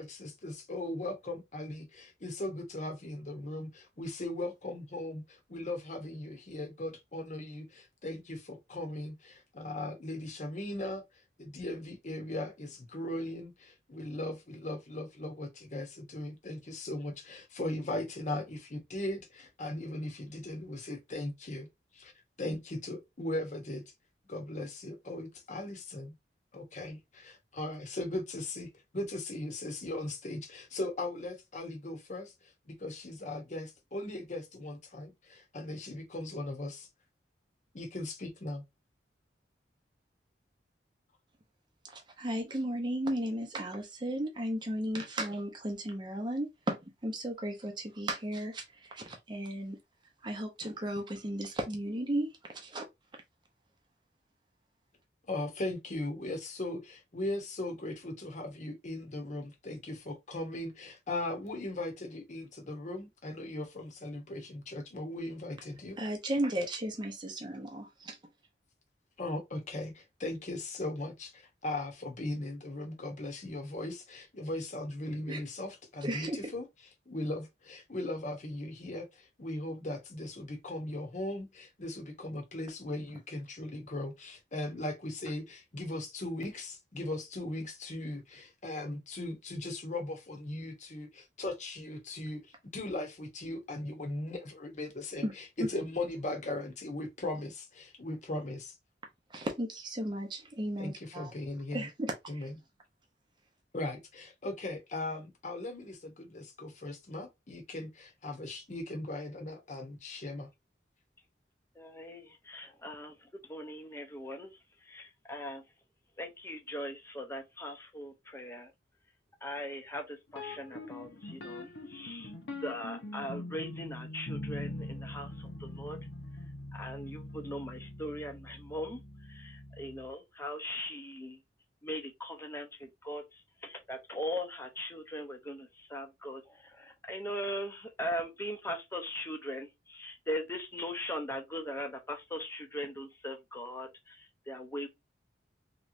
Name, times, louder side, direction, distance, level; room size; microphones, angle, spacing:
voice 1, 0.0-11.0 11.4-21.7 21.9-22.1 22.4-23.8 24.3-26.1 26.5-28.7 28.9-36.9 37.7-38.6 55.3-66.0 69.2-76.6 77.1-92.4 92.7-98.8 100.8-101.9 102.3-102.6 103.7-110.5, left 1 dB, 45° left, 1.0 m, -38 dB
voice 2, 41.8-49.8 50.2-52.8 66.0-68.2 75.3-75.4 76.0-76.5 95.2-95.3 99.3-101.3 101.7-102.5, right 1 dB, 25° right, 0.7 m, -35 dB
voice 3, 111.8-115.6 116.2-118.7 119.4-122.3 122.6-126.0 126.7-131.4 131.8-144.9, equal, 15° left, 0.7 m, -40 dB
sound 1, 120.3-130.1, left 2 dB, 75° left, 0.8 m, -43 dB
3.3 x 3.0 x 2.6 m
head